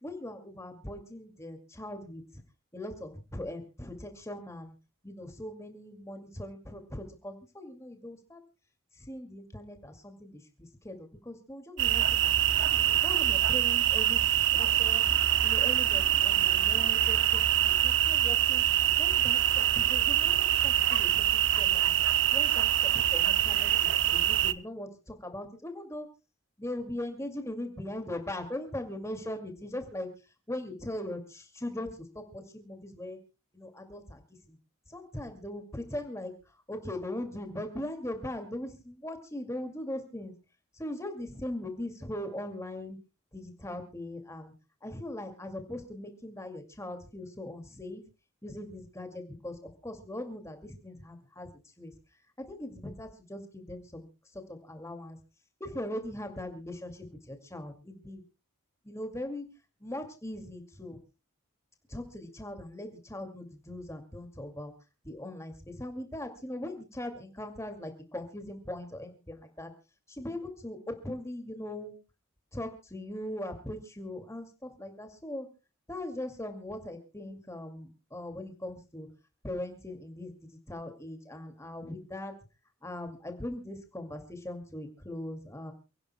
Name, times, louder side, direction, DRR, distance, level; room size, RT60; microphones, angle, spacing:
voice 1, 0.0-2.2 2.7-4.7 5.0-8.4 9.0-12.3 13.0-15.1 15.4-18.6 19.0-22.0 22.3-26.1 26.6-30.1 30.5-33.2 33.5-34.2 34.5-34.6 34.9-36.3 36.7-40.3 40.7-43.0 43.3-44.5 44.8-48.0 48.4-49.6 49.8-51.5 51.8-51.9 52.5-54.1 54.3-55.2 55.6-58.2 58.8-59.4 59.8-61.0 61.9-64.7 65.0-69.7 70.1-72.0 72.5-75.5 75.9-79.1 79.4-82.3 82.8-85.7, left 1 dB, 15° left, 6 dB, 2.2 m, -40 dB
sound 1, 11.8-24.5, right 12 dB, 55° right, 0.7 m, -25 dB
28.5 x 10.5 x 2.2 m, 0.32 s
head